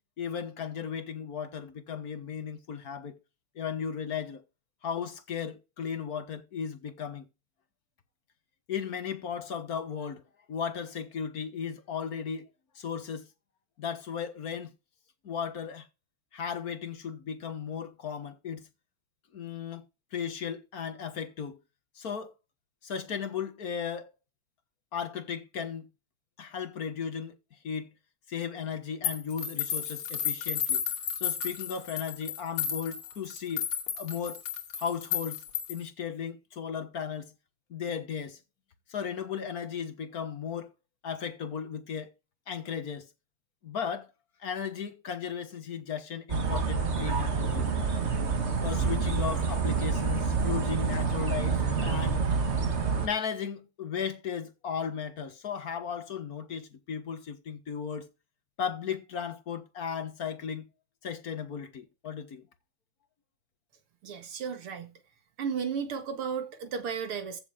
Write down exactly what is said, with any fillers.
Even conserving water become a meaningful habit when you realize how scarce clean water is becoming. In many parts of the world, water security is already sources. That's why rainwater harvesting should become more common. It's mm, precious and effective. So, sustainable uh, architect can help reducing heat, save energy, and use resources efficiently. So, speaking of energy, I'm going to see more households installing solar panels their days. So, renewable energy is become more affectable with the anchorages. But energy conservation is just an important clean energy uh, switching off applications, using natural light, and managing wastage all matters. So, I have also noticed people shifting towards public transport and cycling sustainability. What do you think? Yes, you're right. And when we talk about the biodiversity,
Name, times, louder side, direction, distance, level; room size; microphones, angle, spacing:
voice 1, 0.2-3.2 3.5-4.4 4.8-7.2 8.7-10.2 10.5-12.5 12.7-13.3 13.8-14.7 15.2-15.9 16.3-18.7 19.3-19.9 20.1-21.6 21.9-22.3 22.8-24.1 24.9-25.9 26.4-27.9 28.3-30.8 31.2-33.7 34.0-34.4 34.8-35.4 35.7-37.3 37.7-38.4 38.9-40.7 41.0-42.1 42.5-43.1 43.6-44.1 44.4-47.7 48.6-52.2 53.0-58.1 58.6-60.7 61.0-62.4, left 7 dB, 50° left, 1.6 m, -35 dB
sound 1, 29.0-35.9, left 8 dB, 90° left, 3.4 m, -33 dB
sound 2, 46.3-53.1, right 5 dB, 35° right, 1.6 m, -28 dB
voice 2, 64.0-64.9 65.4-67.4, right 6 dB, 80° right, 2.7 m, -34 dB
15.5 x 6.9 x 3.6 m
omnidirectional pair, 2.4 m